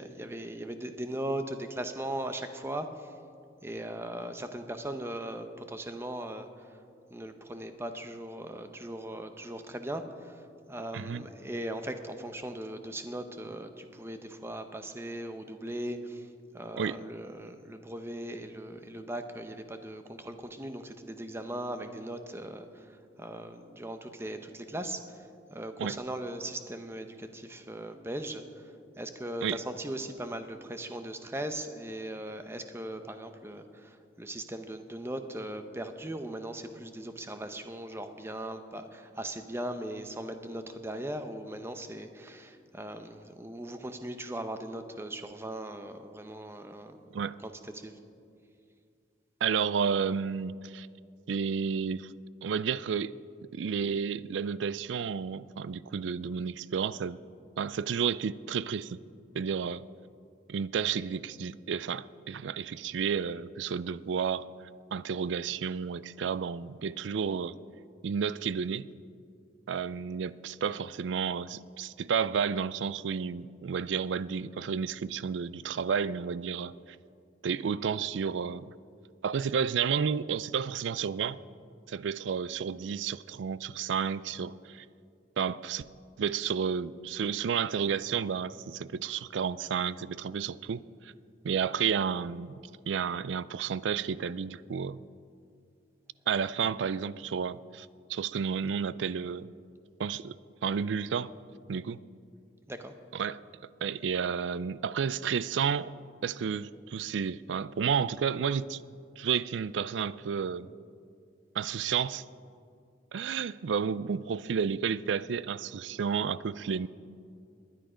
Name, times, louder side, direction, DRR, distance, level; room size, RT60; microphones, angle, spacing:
voice 1, 0.0-3.1 3.6-6.8 7.1-16.3 16.5-48.0 102.7-102.9, right 1 dB, 15° right, 8 dB, 0.7 m, -39 dB
voice 2, 49.4-50.9 51.3-52.1 52.4-53.1 53.5-57.2 57.6-59.0 59.3-59.8 60.5-64.5 64.9-67.6 68.0-68.9 69.7-76.7 77.4-78.7 79.2-81.4 81.9-84.9 85.4-85.8 86.2-91.1 91.4-92.6 92.9-95.0 96.3-99.5 100.0-101.3 101.7-102.0 103.1-103.4 103.8-105.9 106.2-108.8 109.2-110.7 111.5-112.2 113.1-116.9, right 6 dB, 80° right, 18 dB, 0.4 m, -31 dB
19.5 x 10.5 x 5.0 m, 2.4 s
head